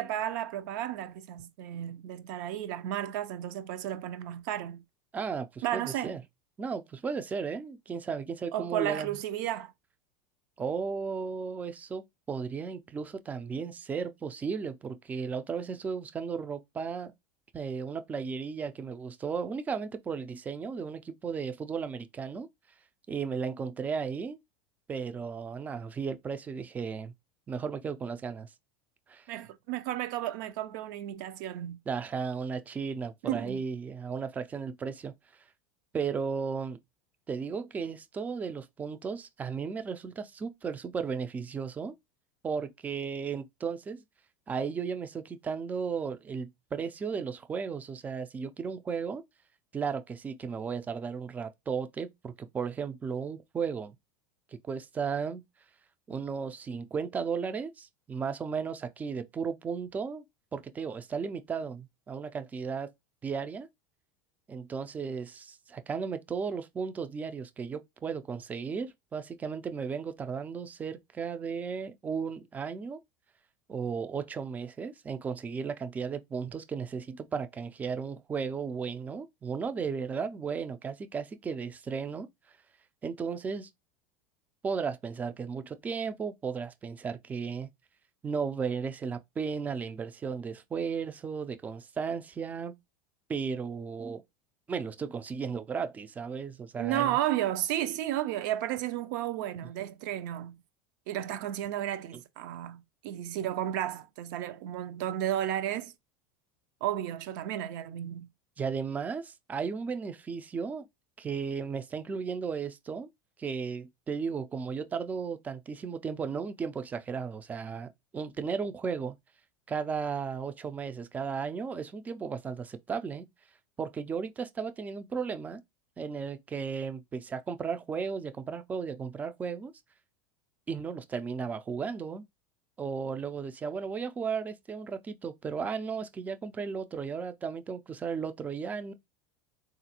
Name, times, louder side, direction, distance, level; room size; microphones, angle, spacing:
voice 1, 0.0-4.8 5.6-6.1 8.5-9.7 29.3-31.8 33.2-33.6 96.8-100.6 101.1-105.9 106.8-108.3, right 12 dB, 65° right, 0.5 m, -33 dB
voice 2, 5.1-6.2 6.6-9.2 10.6-17.1 17.5-22.5 23.1-24.4 24.9-27.1 27.5-28.5 29.1-29.2 31.9-35.1 35.9-36.8 37.3-41.9 42.4-44.0 44.5-49.2 49.7-54.0 54.5-55.4 56.1-60.2 60.5-62.9 63.2-63.7 64.5-73.0 73.7-82.3 83.0-83.7 84.6-87.7 88.2-92.7 93.3-94.2 94.7-97.2 99.6-99.7 102.1-102.2 108.6-110.9 111.2-113.1 113.4-119.2 119.7-123.3 123.8-125.6 126.0-129.7 130.7-132.2 132.8-138.9, right 5 dB, 15° right, 0.3 m, -35 dB
3.8 x 2.4 x 2.8 m
supercardioid pair, 140°, 11 cm